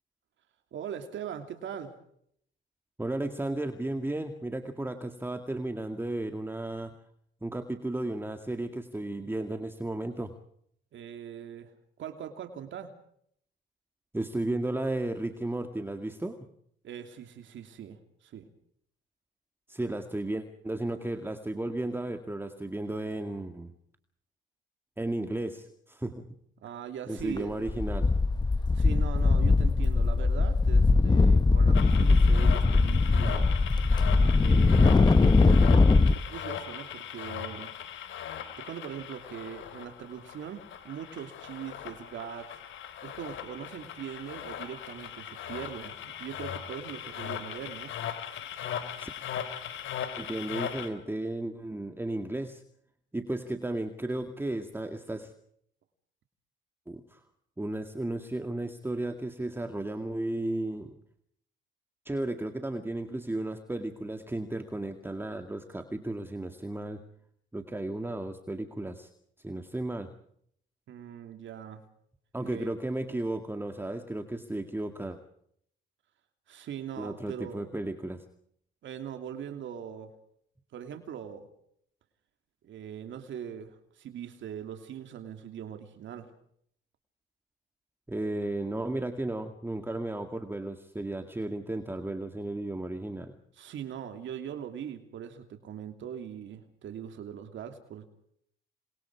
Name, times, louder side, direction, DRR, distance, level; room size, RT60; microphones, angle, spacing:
voice 1, 0.7-1.9 10.9-11.7 12.0-12.9 16.8-18.5 26.6-27.6 28.7-33.6 34.4-36.0 36.3-37.7 38.6-42.6 43.0-47.9 70.9-71.8 72.5-72.7 76.5-77.7 78.8-80.1 80.7-81.5 82.6-86.3 93.6-98.2, right 9 dB, 70° right, 7 dB, 2.9 m, -41 dB
voice 2, 3.0-6.9 7.4-10.3 14.1-16.4 19.7-23.7 25.0-26.4 27.1-28.1 49.0-49.1 50.2-52.6 53.1-55.3 56.9-57.2 57.6-61.0 62.1-67.0 67.5-69.1 69.4-70.1 72.3-75.2 77.0-78.3 88.1-93.3, right 2 dB, 10° right, 6 dB, 2.2 m, -34 dB
sound 1, 27.2-27.4 27.7-36.1, left 3 dB, 20° left, 1.0 m, -21 dB
sound 2, 31.7-50.9, left 9 dB, 80° left, 3.8 m, -39 dB
28.0 x 23.0 x 4.8 m, 0.67 s
cardioid pair, 90°, 20 cm